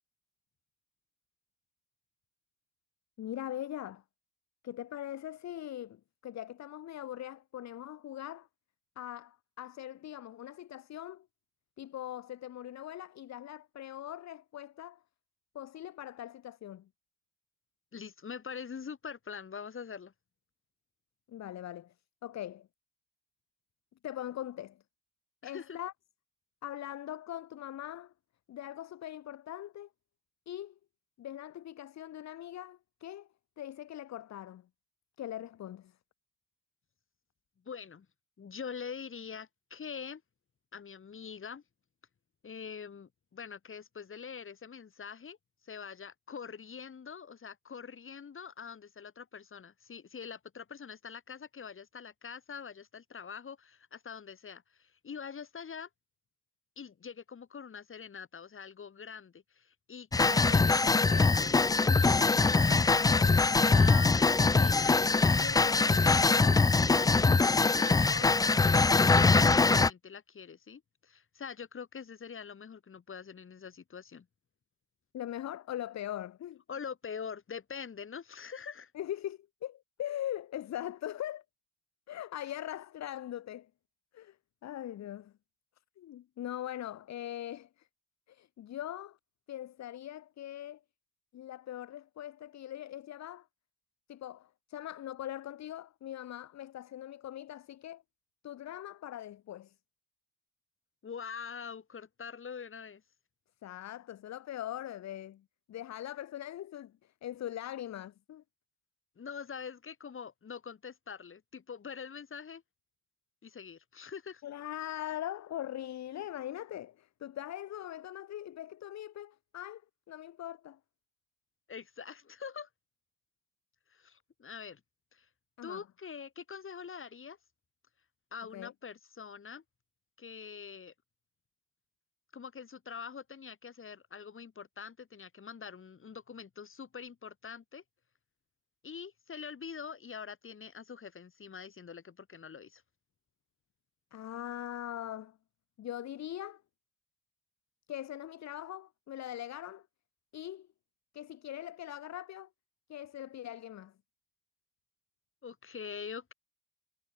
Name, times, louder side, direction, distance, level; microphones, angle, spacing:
voice 1, 3.2-4.0 4.6-8.5 9.0-11.3 11.8-15.0 15.5-16.9 21.3-21.9 22.2-22.7 24.0-24.8 25.4-25.9 26.6-28.1 28.5-29.9 30.5-30.7 31.2-33.3 33.6-34.7 35.2-35.9 75.1-76.6 78.9-81.4 82.1-83.7 84.1-84.4 84.6-85.3 86.0-87.9 88.3-89.2 89.5-90.8 91.3-93.5 94.1-98.0 98.4-99.7 103.6-108.4 114.4-119.8 120.1-120.8 125.6-125.8 128.5-128.7 144.1-145.4 145.8-146.6 147.9-149.9 150.3-150.7 151.1-152.5 152.9-153.9, left 12 dB, 65° left, 1.2 m, -41 dB
voice 2, 17.9-20.1 25.4-25.8 37.6-38.1 38.4-40.2 40.7-41.6 42.4-45.4 45.6-55.9 56.8-65.0 65.3-74.3 76.7-78.9 101.0-103.0 109.2-112.6 113.4-114.4 121.7-122.7 123.9-124.8 125.1-125.3 125.6-127.4 128.3-129.6 130.2-130.9 132.3-137.8 138.8-142.8 155.4-156.3, left 6 dB, 45° left, 5.0 m, -44 dB
sound 1, 60.1-69.9, left 3 dB, 15° left, 0.4 m, -23 dB
cardioid pair, 90°, 30 cm